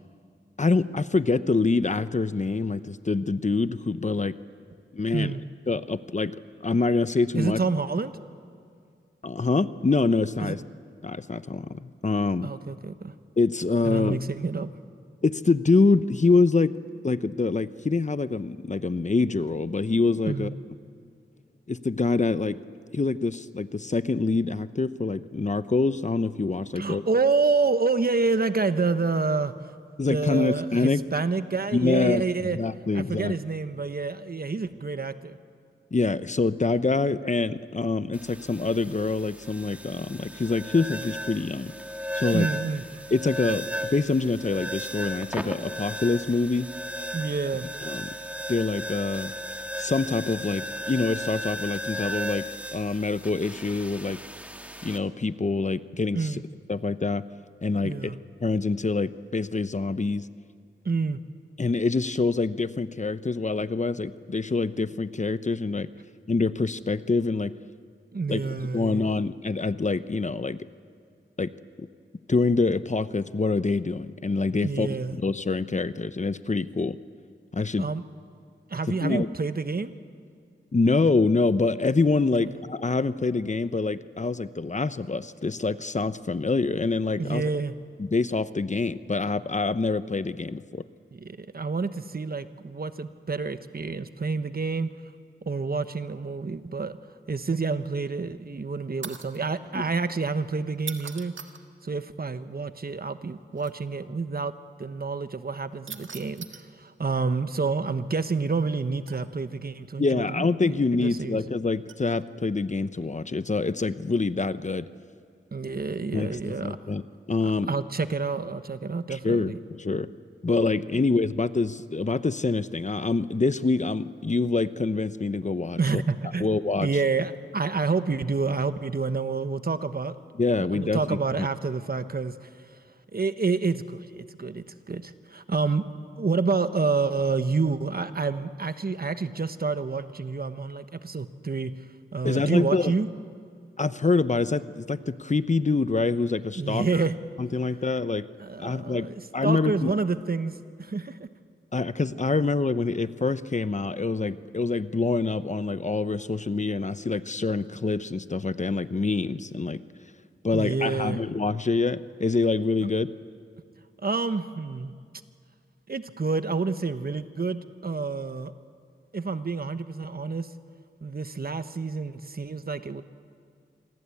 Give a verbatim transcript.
I don't I forget the lead actor's name, like this the, the dude who, but like, man, uh, up, like I'm not gonna say too Is much. Is it Tom Holland? Uh huh. No, no, it's not. It's not. It's not Tom Holland. Um, oh, okay, okay, okay. It's uh. I'm mixing it up. It's the dude. He was like, like the like he didn't have like a like a major role, but he was like mm-hmm. a. It's the guy that like he was like this like the second lead actor for like Narcos. I don't know if you watched like. The, oh, oh yeah, yeah, that guy. The the. He's like kind of Hispanic. Hispanic guy. Yeah, yeah, yeah. yeah. Exactly, I forget exactly. his name, but yeah, yeah, he's a great actor. Yeah, so that guy and um, it's like some other girl, like some like um, like he's like he's like he's pretty young. So like mm-hmm. it's like a basically I'm just gonna tell you like this storyline. It's like an apocalypse movie. Yeah. Um, they're like uh, some type of like you know it starts off with like some type of like uh, medical issue with like you know people like getting mm. sick stuff like that, and like yeah. it turns into like basically zombies. Mm. And it just shows like different characters. What I like about it is like they show like different characters and like in their perspective and like like yeah. what's going on at, at like you know like like during the apocalypse, what are they doing? And like they focus yeah. on those certain characters, and it's pretty cool. I should. Um, have you have you played the game? No, no, but everyone like I haven't played the game, but like I was like The Last of Us. This like sounds familiar, and then like yeah. I was like, based off the game, but I've I've never played the game before. I wanted to see like what's a better experience, playing the game or watching the movie. But since you haven't played it, you wouldn't be able to tell me. I, I actually haven't played the game either. So if I watch it, I'll be watching it without the knowledge of what happens in the game. Um, so I'm guessing you don't really need to have played the game to enjoy. Yeah, I don't think you need to like, cause, like to have played the game to watch it. It's uh, it's like really that good. Yeah, yeah, Next yeah. Um, I'll check it out. I'll check it out definitely. Sure, sure. But like, anyways, about this about the Sinners thing. I, I'm this week. I'm you've like convinced me to go watch. So we'll watch. Yeah, I, I hope you do. I hope you do, and then we'll we'll talk about. Yeah, we we'll talk about can. it after the fact because it, it it's good. It's good. It's good. Um, what about uh you? I, I'm actually I actually just started watching you. I'm on like episode three. Uh, Is that do you like watch the, you? I've heard about it. It's like it's like the creepy dude, right? Who's like a stalker, yeah. something like that. Like. I like I remember is one of the things because I, I remember like when it first came out, it was like it was like blowing up on like all over social media, and I see like certain clips and stuff like that, and like memes and like, but like yeah. I haven't watched it yet. Is it like really good? Um, it's good. I wouldn't say really good. Uh, if I'm being one hundred percent honest, this last season seems like it would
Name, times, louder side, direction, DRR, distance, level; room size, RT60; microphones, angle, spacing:
voice 1, 0.6-4.4 4.9-5.3 5.7-6.4 6.6-7.6 9.2-10.6 11.0-12.5 13.4-14.2 15.2-16.7 17.0-20.5 21.7-22.6 22.9-27.0 30.0-31.1 31.7-33.4 35.9-41.7 42.1-42.5 43.1-43.7 43.9-46.7 47.8-48.1 48.5-49.3 49.8-52.5 52.7-54.2 54.8-56.4 56.7-57.2 57.6-58.1 58.4-60.3 61.6-65.9 66.3-67.5 68.3-70.7 71.4-71.5 71.8-71.9 72.3-77.0 77.5-77.9 78.9-79.3 80.7-87.4 88.0-90.8 99.7-99.8 110.0-114.9 116.1-117.0 117.3-117.7 119.1-120.1 120.4-126.0 126.4-126.9 130.4-131.5 142.2-142.9 143.8-147.0 147.4-148.3 148.6-149.9 151.7-159.8 160.4-163.1, left 3 dB, 40° left, 13 dB, 0.8 m, -25 dB
voice 2, 7.4-8.1 10.4-10.6 12.4-13.1 13.8-14.7 20.3-20.5 26.8-29.7 30.1-32.6 32.9-35.4 42.3-42.8 47.1-47.7 56.1-56.4 57.8-58.2 60.8-61.2 68.1-69.2 74.6-75.2 77.8-78.0 78.7-79.9 82.4-82.5 87.2-87.7 91.1-94.9 95.4-97.0 97.3-101.3 101.8-104.5 104.8-111.4 115.5-116.8 117.7-119.6 125.8-126.5 126.8-130.2 130.7-132.5 133.1-135.9 136.2-141.7 142.1-143.1 146.6-147.1 148.4-151.2 160.5-161.2 164.0-164.9 165.9-168.5 169.1-170.5 171.0-173.0, right 4 dB, 50° right, 11 dB, 1.1 m, -28 dB
sound 1, 38.1-55.0, equal, 5° right, 2.0 m, -35 dB
sound 2, 99.0-99.5 100.8-101.6 103.6-103.7 105.9-106.7 109.1-109.5 111.9-112.1 113.0-113.3, right 5 dB, 90° right, 1.6 m, -40 dB
26.5 x 23.0 x 8.5 m, 2.2 s
wide cardioid pair, 60°, 20 cm